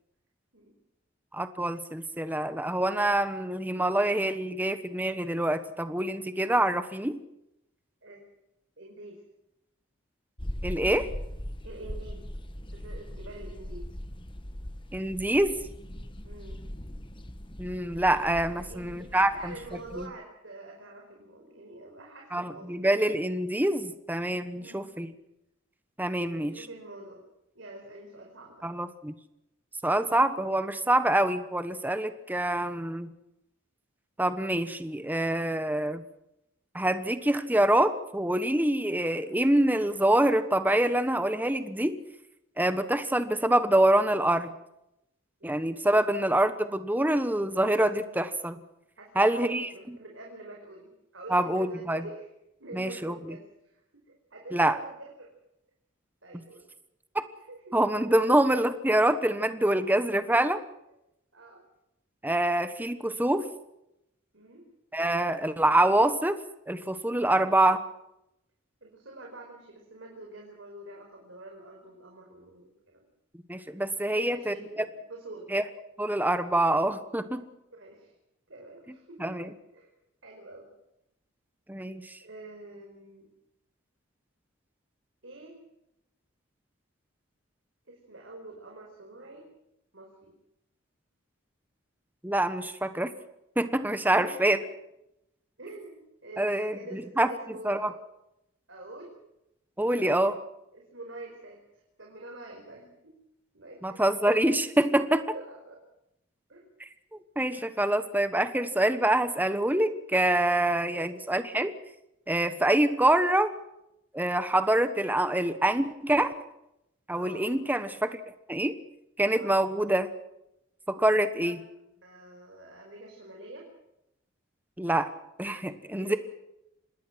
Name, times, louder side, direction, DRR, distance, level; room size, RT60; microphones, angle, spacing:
voice 1, 1.3-7.2 10.6-11.0 14.9-15.5 17.6-19.5 20.0-20.1 22.3-25.1 26.0-26.7 28.6-29.1 29.8-33.1 34.2-36.0 36.7-42.0 42.6-44.5 45.4-48.6 49.1-50.0 51.3-52.0 52.7-53.1 54.5-54.8 56.3-56.4 57.1-57.2 57.7-60.6 62.2-63.5 64.9-66.4 66.7-67.8 73.5-74.8 75.5-75.6 76.0-77.5 79.2-79.5 81.7-82.2 92.2-93.1 93.6-94.6 96.4-97.3 97.6-97.9 99.8-100.4 103.8-105.3 106.8-111.7 112.3-113.5 114.1-116.3 117.1-118.2 118.5-118.7 119.2-120.1 120.9-121.6 124.8-125.1 125.4-126.2, right 1 dB, 10° right, 10 dB, 1.2 m, -26 dB
voice 2, 8.8-9.2 10.8-11.0 11.6-12.3 12.7-13.9 16.2-16.6 18.5-22.7 24.5-25.0 26.3-27.2 27.5-28.7 49.0-52.3 52.6-55.3 56.2-56.7 57.4-57.8 58.0-58.1 61.3-61.6 64.3-64.6 68.8-73.0 74.0-75.5 77.8-78.1 78.5-79.3 79.7-79.9 80.2-80.7 82.2-83.3 85.2-85.6 87.9-89.5 89.9-90.3 94.1-94.6 95.6-97.9 98.7-99.2 100.7-103.1 103.5-104.0 105.1-105.8 106.5-106.6 110.6-111.1 117.1-117.5 119.4-119.6 121.4-121.5 121.9-123.7 126.0-126.2, right 2 dB, 60° right, 1 dB, 5.0 m, -46 dB
sound 1, 10.4-20.1, equal, 25° left, 1.4 m, -40 dB
26.0 x 20.5 x 6.1 m, 0.84 s
head